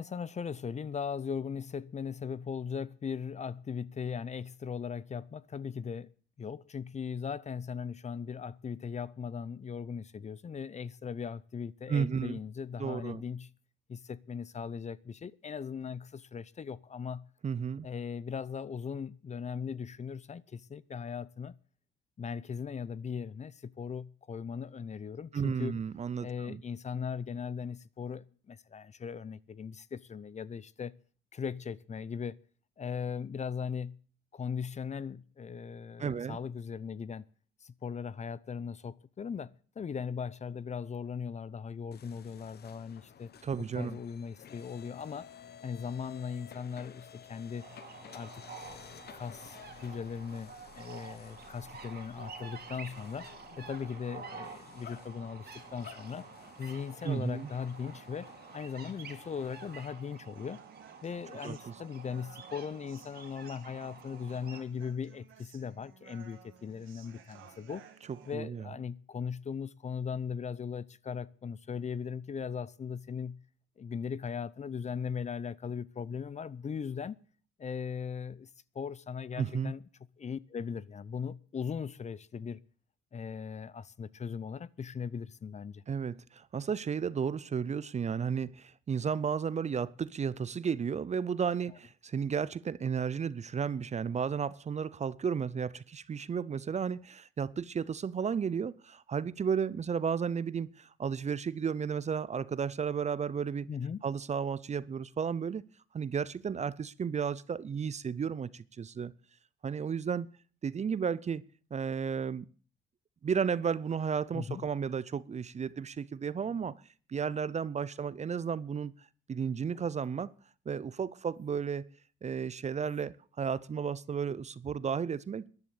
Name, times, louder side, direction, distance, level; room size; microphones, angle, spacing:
voice 1, 0.0-6.1 6.4-13.5 13.9-17.2 17.8-21.6 22.2-25.8 26.2-30.9 31.3-32.4 32.8-34.0 34.3-37.2 37.6-43.3 43.7-45.3 45.6-47.6 48.1-53.3 53.6-56.3 56.6-58.3 58.5-60.6 61.0-67.8 68.3-73.4 73.8-77.2 77.6-78.5 78.7-79.8 80.2-82.6 83.1-85.8 103.7-104.0 114.3-114.7, left 6 dB, 35° left, 0.6 m, -39 dB
voice 2, 11.9-12.4 12.8-13.2 17.4-17.9 25.3-26.6 36.0-36.4 43.4-44.0 57.0-57.5 61.4-61.7 68.3-68.7 79.4-79.7 85.9-103.7 104.0-105.6 105.9-109.1 109.6-110.3 110.6-111.4 111.7-112.5 113.2-116.8 117.1-118.9 119.3-120.3 120.7-121.9 122.2-125.4, right 6 dB, 35° right, 0.6 m, -33 dB
sound 1, 41.9-59.9, left 8 dB, 55° left, 1.2 m, -53 dB
sound 2, 47.6-64.6, right 5 dB, 50° right, 2.8 m, -49 dB
Human voice, 60.3-68.3, right 9 dB, 80° right, 2.2 m, -57 dB
12.0 x 11.0 x 8.3 m
cardioid pair, 90°, 20 cm